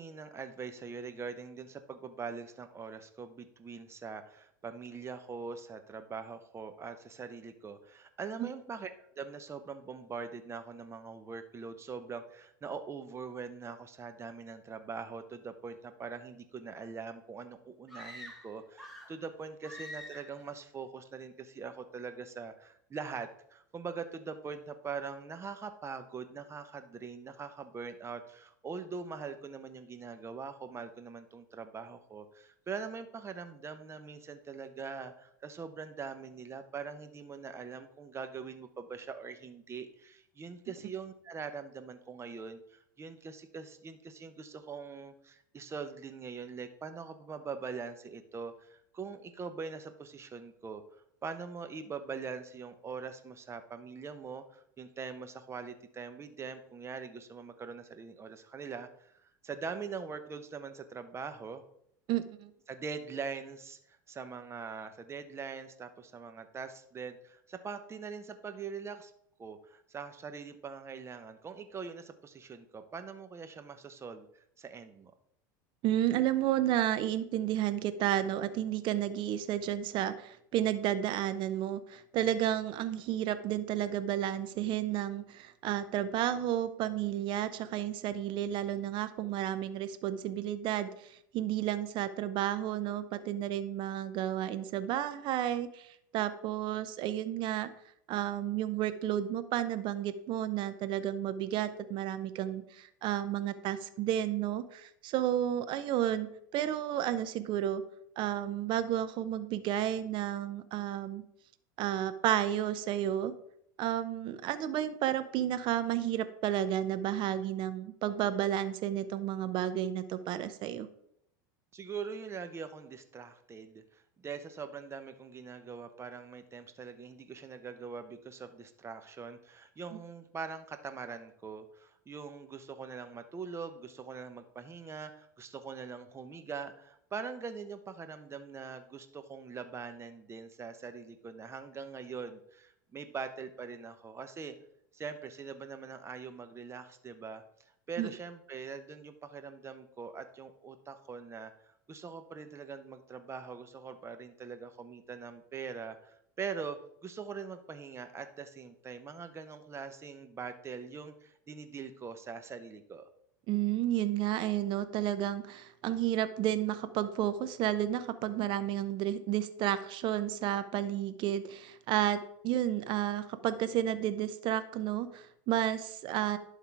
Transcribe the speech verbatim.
ng advice sa'yo regarding dun sa pagbabalance ng oras ko between sa pamilya ko, sa trabaho ko, at sa sarili ko. Alam mo yung pakiramdam na sobrang bombarded na ako ng mga workload, sobrang na-overwhelm na ako sa dami ng trabaho to the point na parang hindi ko na alam kung anong uunahin ko. To the point kasi na talagang mas focus na rin kasi ako talaga sa lahat. Kumbaga to the point na parang nakakapagod, nakaka-drain, nakaka-burnout. Although mahal ko naman yung ginagawa ko, mahal ko naman 'tong trabaho ko, pero alam mo yung pakiramdam na minsan talaga sa sobrang dami nila parang hindi mo na alam kung gagawin mo pa ba siya or hindi. Yun kasi yung nararamdaman ko ngayon, yun kasi kas yun kasi yung gusto kong i-solve din ngayon, like paano ko ba mababalanse ito? Kung ikaw ba yung nasa posisyon ko, paano mo ibabalanse yung oras mo sa pamilya mo, yung time mo sa quality time with them, kung yari gusto mo magkaroon ng sariling oras sa kanila, sa dami ng workloads naman sa trabaho, Mm, sa deadlines, sa mga sa deadlines, tapos sa mga tasks din, sa pati na rin sa pagre-relax ko, sa sariling pangangailangan. Kung ikaw yung nasa posisyon ko, paano mo kaya siya maso-solve sa end mo? hmm, alam mo naiintindihan kita 'no at hindi ka nag-iisa diyan sa pinagdadaanan mo. Talagang ang hirap din talaga balansehin ng, ah, trabaho, pamilya, tsaka yung sarili lalo na nga kung maraming responsibilidad. Hindi lang sa trabaho 'no, pati na rin mga gawain sa bahay. Tapos ayun nga, um, yung workload mo pa nabanggit mo na talagang mabigat at marami kang, ah, mga task din 'no. So, ayun. Pero ano siguro, um, bago ako magbigay ng, um, ah, payo sa'yo, um, ano ba yung parang pinakamahirap talaga na bahagi ng pagbabalanse nitong mga bagay na 'to para sa'yo? Siguro yung lagi akong distracted dahil sa sobrang dami kong ginagawa parang may times talaga hindi ko siya nagagawa because of distraction. Yung parang katamaran ko, yung gusto ko na lang matulog, gusto ko na lang magpahinga, gusto ko na lang humiga. Parang ganun yung pakiramdam na gusto kong labanan din sa sarili ko na hanggang ngayon may battle pa rin ako. Kasi siyempre, sino ba naman ang ayaw mag-relax, 'di ba? Pero Mm, siyempre, nandun yung pakiramdam ko at yung utak ko na gusto ko pa rin talagang magtrabaho, gusto ko pa rin talaga kumita ng pera, pero gusto ko rin magpahinga at the same time. Mga ganong klaseng battle yung dinidil ko sa sarili ko. Hmm, yun nga, eh, 'no, talagang ang hirap din makapag-focus lalo na kapag marami ngang dri distraction sa paligid at yun, ah, kapag kasi nadi-distract 'no, mas, ah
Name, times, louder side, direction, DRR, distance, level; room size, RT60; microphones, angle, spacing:
voice 1, 0.0-61.6 62.7-69.1 69.4-74.3 74.6-75.1 121.7-144.5 144.9-147.4 147.9-151.5 151.9-163.1, right 5 dB, 25° right, 9 dB, 1.0 m, -43 dB
sound 1, 17.9-19.2 19.6-20.4, left 1 dB, ahead, 1.8 m, -46 dB
voice 2, 62.1-62.5 75.8-97.7 98.1-106.3 106.5-107.8 108.2-111.2 111.8-113.3 113.8-120.9 148.0-148.1 163.5-172.2 172.4-176.4, right 12 dB, 50° right, 12 dB, 0.7 m, -32 dB
11.0 x 3.8 x 4.7 m, 0.70 s
hypercardioid pair, 90°, 11 cm